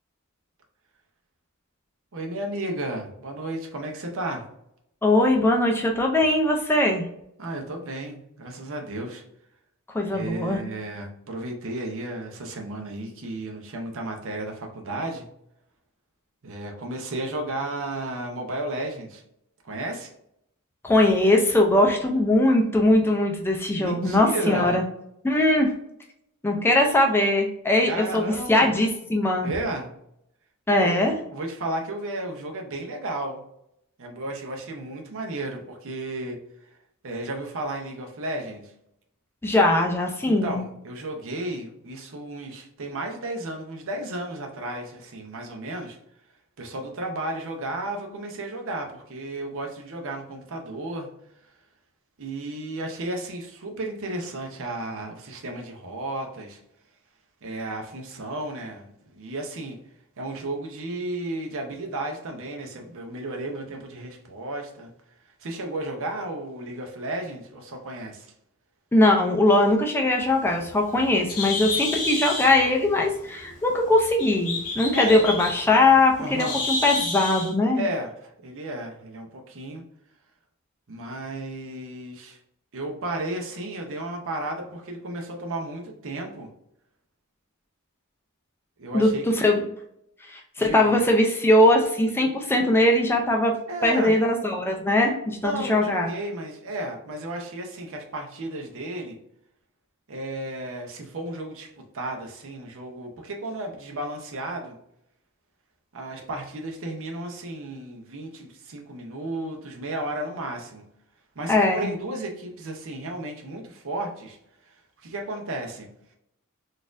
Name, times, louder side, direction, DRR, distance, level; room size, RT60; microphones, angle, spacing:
voice 1, 2.1-4.5 7.4-9.2 10.1-15.3 16.4-19.2 19.6-20.1 23.7-24.8 27.9-28.8 29.4-29.9 30.7-31.0 31.3-33.4 34.0-36.4 36.6-36.7 37.0-38.7 40.2-46.0 46.6-51.1 52.2-56.6 57.4-59.8 60.2-64.9 65.4-68.3 74.9-75.3 76.2-76.7 77.7-79.8 80.9-82.4 82.7-86.5 88.8-89.3 90.6-91.0 93.7-94.2 95.4-99.2 100.1-104.8 105.9-110.8 111.4-114.4 114.7-114.8 115.0-115.9, right 1 dB, 65° right, 2 dB, 0.7 m, -33 dB
voice 2, 5.0-7.0 9.9-10.6 20.8-24.8 25.2-25.7 26.4-29.5 30.7-31.1 39.4-40.6 68.9-77.8 88.9-89.6 90.2-93.6 93.8-96.1 111.5-111.9, left 1 dB, 10° left, 1 dB, 0.4 m, -21 dB
Bird, 70.2-77.5, left 3 dB, 85° left, 0.9 m, -31 dB
4.0 x 2.5 x 2.5 m, 0.77 s
head